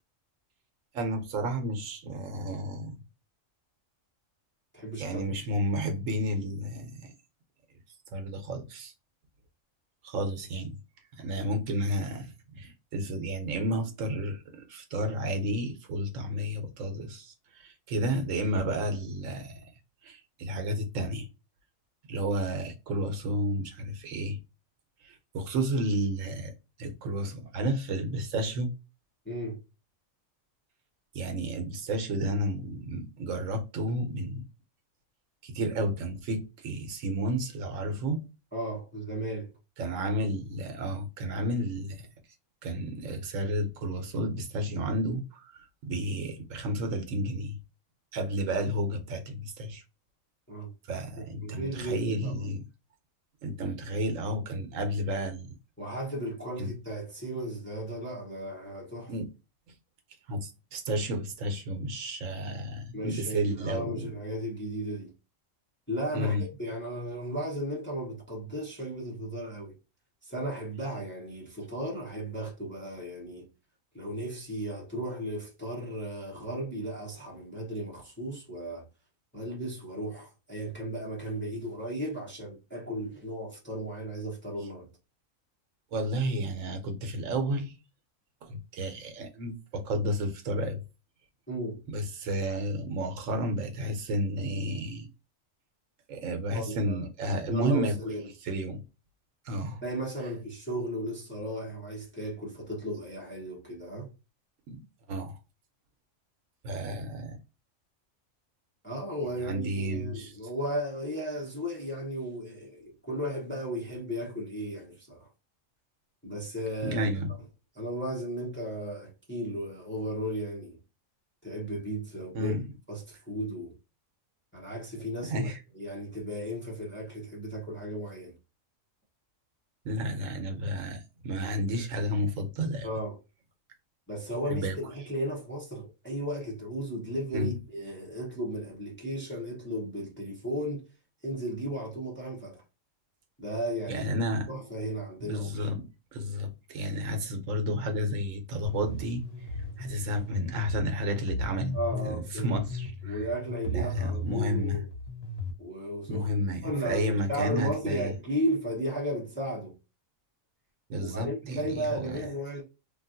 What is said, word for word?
أنا بصراحة مش آه، متحبش يعني الكرب؟ مش من محبين ال- الفطار ده خالص، خالص يعني. أنا ممكن أ- تزود يعني، يا إما أفطر فطار عادي، فول طعمية بطاطس كده، ده يا إما بقى ال- الحاجات التانية اللي هو كرواسون مش عارف إيه. بخصوص ال- الكرواسون، عارف البيستاشيو؟ امم. يعني البيستاشيو ده أنا م- جربته من كتير قوي. كان في سيمونز لو عارفه، اه، الزمالك. كان عامل اه كان عامل كان سعر الكرواسون البيستاشيو عنده ب خمسة وتلاتين جنيه، قبل بقى الهوجة بتاعت البيستاشيو. اه، فانت رخيص جدا طبعا. متخيل انت متخيل اه كان قبل بقى ال... وحاسب الكواليتي بتاعت سيمنز ده ده لا ده تحفه. ال- بيستاشيو بيستاشيو مش آه، مش بسلة اه مش و... الحاجات الجديده دي. لا انا احب، مم. يعني انا أنا ملاحظ ان انت ما بتقدسش وجبه الفطار قوي، بس انا احبها. يعني الفطار احب اخده بقى يعني. لو نفسي هتروح لفطار آه، غربي، لا اصحى من بدري مخصوص و- والبس واروح ايا كان بقى مكان بعيد وقريب عشان اكل نوع فطار معين عايز افطره النهارده. والله يعني انا كنت في الاول كنت آه، بقدس الفطار أوي. امم. بس آه، مؤخرا بقيت احس ان آه، بحس ان آه، يلا المهم اكل والسلام. في اليوم. اه تلاقي مثلا في الشغل ولسه رايح وعايز تاكل فتطلب اي حاجه وكده، ها. اه ف- اه هو يعني يعني، عندي مش هو هي أذواق يعني، وكل واحد بقى ويحب ياكل ايه يعني بصراحة. بس آه، ايوه. انا ملاحظ ان انت اكيل اوفرول يعني، تحب بيتزا وبرجر أمم. فاست فود و... على عكس في ناس ما يعني تبقى انفة في الاكل تحب تاكل حاجة معينة. لا لا انا ب... ما عنديش حاجه مفضله أوي. اه، بس هو ميزة باكل. الاكل هنا في مصر اي وقت تعوزه دليفري، أمم. اطلب من الابليكيشن، اطلب بالتليفون، انزل جيبه على طول، مطاعم فاتحة. ده يعني يعني انا تحفة هنا عندنا. بالظبط بالظبط يعني حاسس برضو حاجه زي الطلبات دي، حاسسها من احسن الحاجات اللي اتعملت اه اه في فهمت. مصر. والاكل هيجيلك لا على طول و... مهمه، و... مهمه يعني وخصوصا في اي الشعب مكان المصري هتلاقي. اكيل، فدي حاجه بتساعده. وبعدين بالظبط بتلاقي يعني بقى هو جميع انواع الاكل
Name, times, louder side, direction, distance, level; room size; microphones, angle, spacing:
voice 1, 0.9-3.0 5.0-7.1 8.1-8.9 10.0-10.8 11.1-19.7 20.0-21.3 22.1-24.4 25.0-26.5 26.8-28.7 31.1-34.4 35.4-38.2 39.8-42.1 42.6-47.6 48.1-49.8 50.8-52.7 53.4-55.6 56.6-56.7 59.1-59.3 60.3-64.1 66.1-66.4 85.9-87.8 88.4-90.8 91.9-95.1 96.1-98.0 98.4-98.8 99.4-99.8 104.7-104.8 105.1-105.4 106.6-107.4 109.4-110.3 116.8-117.3 122.3-122.6 125.3-125.6 129.8-132.9 134.5-134.7 137.3-137.5 143.9-144.5 145.2-145.8 146.1-149.2 149.8-151.7 152.3-153.3 153.6-154.8 156.1-158.1 160.9-162.1, equal, 80° right, 1.0 m, -31 dB
voice 2, 4.7-5.2 29.2-29.6 38.5-39.5 50.5-50.7 51.1-52.5 55.8-59.1 62.9-65.1 65.9-69.7 70.2-73.5 73.9-78.9 79.3-84.9 91.5-91.8 96.5-97.0 97.5-98.3 99.8-104.1 108.8-115.3 116.2-117.1 117.7-120.8 121.4-122.5 122.9-123.7 124.5-128.4 132.8-133.2 134.1-140.9 141.2-142.6 143.4-144.1 144.5-145.7 151.7-152.6 153.0-154.9 155.6-156.3 156.6-159.8 161.0-162.6, right 1 dB, 10° left, 0.7 m, -35 dB
sound 1, 148.6-155.5, left 1 dB, 55° left, 1.0 m, -35 dB
3.4 x 2.3 x 2.5 m
omnidirectional pair, 1.4 m